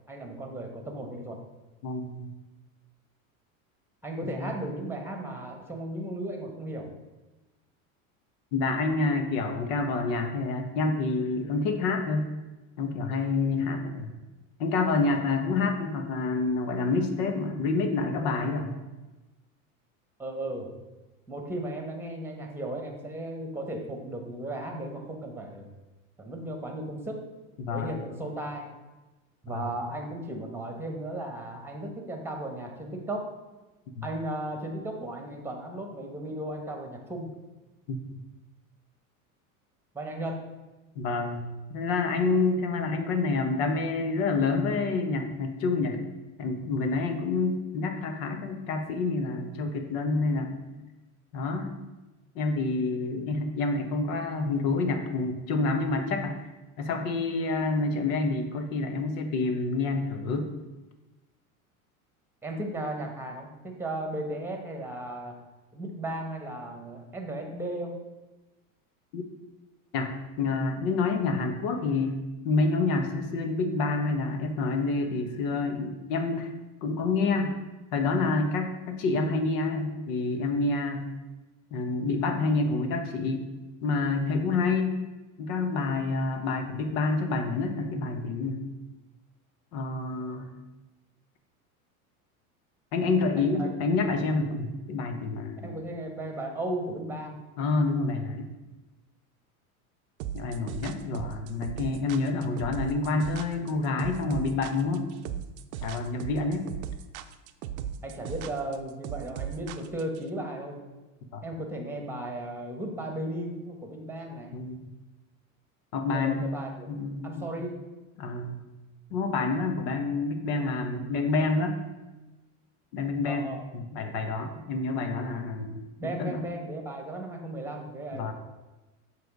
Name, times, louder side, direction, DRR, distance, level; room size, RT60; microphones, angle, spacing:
voice 1, 0.1-1.4 4.0-6.9 20.2-20.7 21.3-25.7 26.2-27.2 27.7-28.7 29.4-33.3 34.0-37.3 39.9-40.4 62.4-65.3 65.7-68.0 93.4-93.7 95.6-97.4 108.0-110.8 111.4-114.5 116.1-116.9 117.2-117.8 123.2-123.6 126.0-128.3, right 1 dB, 5° right, 2 dB, 1.3 m, -35 dB
voice 2, 1.8-2.3 4.4-4.5 8.5-12.3 12.8-14.1 14.6-18.7 27.6-28.0 29.5-29.6 34.0-34.1 37.9-38.1 40.9-46.0 46.4-50.5 51.3-51.7 52.3-56.5 56.8-60.5 69.1-69.2 69.9-72.2 72.4-76.5 76.8-77.5 77.9-81.1 81.7-83.5 83.8-85.0 85.4-88.6 89.7-90.5 92.9-95.8 97.6-98.5 100.3-105.1 105.8-106.7 111.3-111.4 114.5-114.9 115.9-116.5 116.9-117.5 118.2-118.6 119.1-121.8 122.9-126.4 128.1-128.3, left 3 dB, 65° left, 6 dB, 1.1 m, -28 dB
sound 1, 100.2-110.2, right 10 dB, 75° right, 0.6 m, -37 dB
7.6 x 3.3 x 5.2 m, 1.1 s
hypercardioid pair, 95°, 43 cm